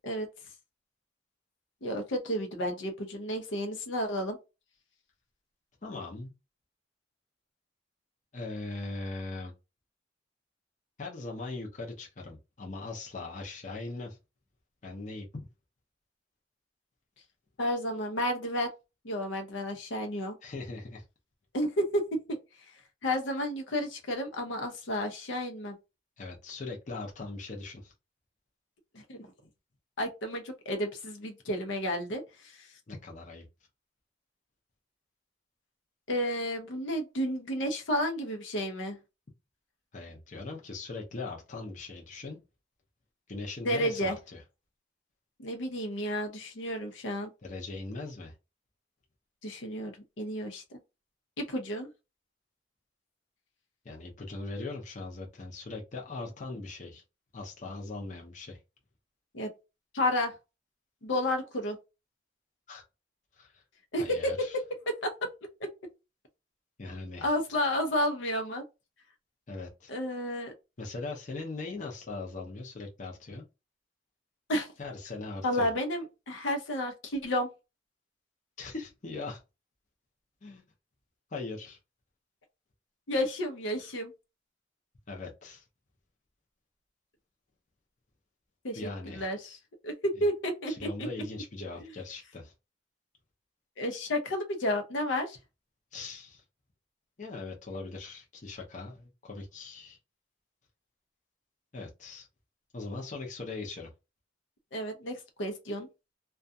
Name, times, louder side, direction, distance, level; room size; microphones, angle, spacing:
voice 1, 1.8-4.4 17.6-18.7 19.0-20.3 21.5-22.2 23.0-25.8 29.1-29.3 30.0-32.7 36.1-39.0 43.6-44.2 45.4-47.3 49.4-50.6 51.4-51.9 59.3-59.5 59.9-60.3 61.0-61.8 63.9-64.6 65.0-65.1 67.2-68.6 69.9-70.5 74.5-74.7 75.4-77.5 83.1-84.1 88.6-89.6 89.8-90.7 93.8-95.4 104.7-105.9, left 1 dB, 85° left, 0.7 m, -31 dB
voice 2, 5.8-6.3 8.3-9.5 11.0-14.2 14.8-15.5 20.4-21.0 26.2-27.9 32.9-33.5 39.9-42.4 43.3-44.4 47.4-48.3 53.8-57.0 57.3-58.6 62.7-62.8 63.4-63.6 64.0-64.6 66.8-67.3 69.5-69.9 70.8-73.4 74.8-75.7 78.6-79.4 80.4-80.6 81.3-81.8 85.1-85.6 88.7-89.3 90.2-90.3 90.7-92.5 95.9-96.4 97.2-100.0 101.7-102.3 102.7-103.9, left 3 dB, 40° left, 0.6 m, -40 dB
2.4 x 2.2 x 2.6 m
head